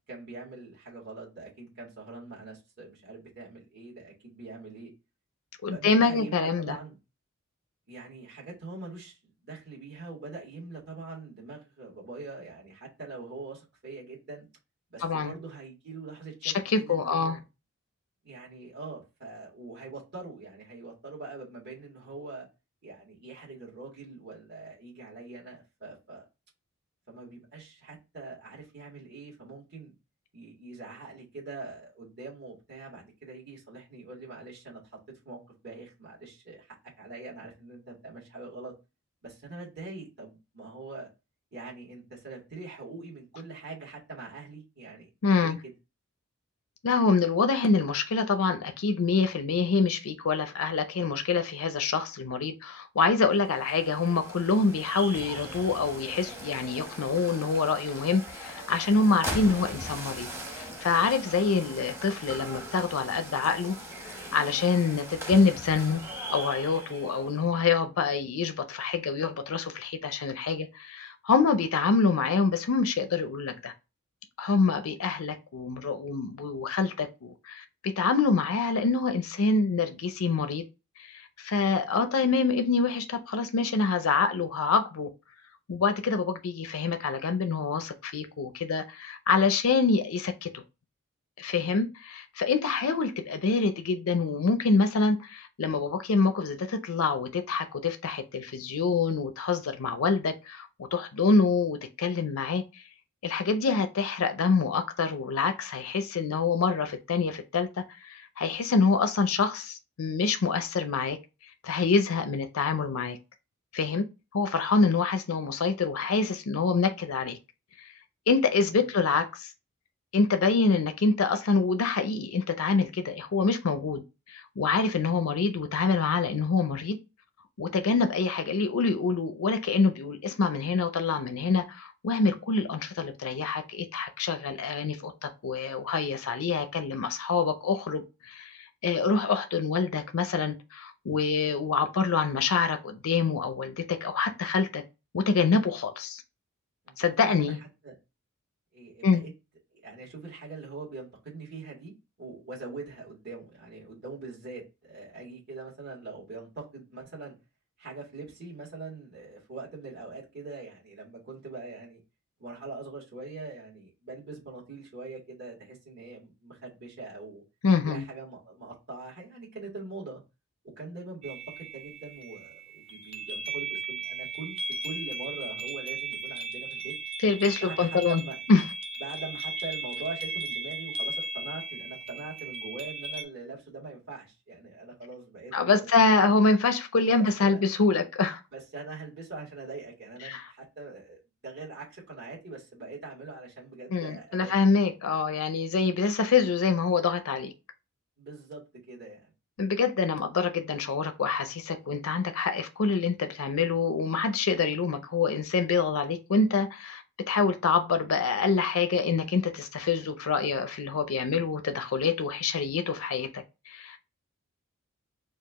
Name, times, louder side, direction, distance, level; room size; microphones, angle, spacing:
voice 1, 0.1-4.9 5.7-7.0 7.9-14.5 14.9-16.5 16.9-17.4 18.2-22.5 22.8-26.2 27.1-29.9 30.3-34.8 35.3-38.7 39.2-41.1 41.5-45.7 66.9-67.1 91.6-91.8 118.7-119.0 139.0-139.2 146.8-147.5 147.8-147.9 148.7-149.3 149.7-157.3 157.8-162.0 162.4-167.4 167.8-170.2 170.8-174.6 174.8-177.0 177.6-178.4 179.0-186.4 187.2-187.6 188.5-195.2 198.2-199.3, right 3 dB, 50° right, 1.9 m, -43 dB
voice 2, 5.6-6.8 15.0-15.3 16.4-17.4 45.2-45.6 46.8-63.8 64.1-66.0 66.3-73.7 74.4-80.6 81.0-85.1 85.7-90.6 91.4-102.8 103.2-111.2 111.6-113.2 113.7-114.0 114.3-117.4 117.8-117.9 118.3-119.5 120.1-124.0 124.3-127.0 127.6-144.8 145.1-146.2 147.0-147.6 149.0-149.2 167.6-168.0 177.2-178.2 178.5-178.6 185.5-188.4 190.2-190.5 193.9-197.5 199.6-207.0 207.3-214.0, left 4 dB, 85° left, 0.5 m, -26 dB
sound 1, 53.4-67.4, right 1 dB, 10° right, 0.8 m, -40 dB
Shining bells, 171.2-183.2, right 3 dB, 30° right, 0.5 m, -36 dB
4.7 x 2.4 x 3.5 m
head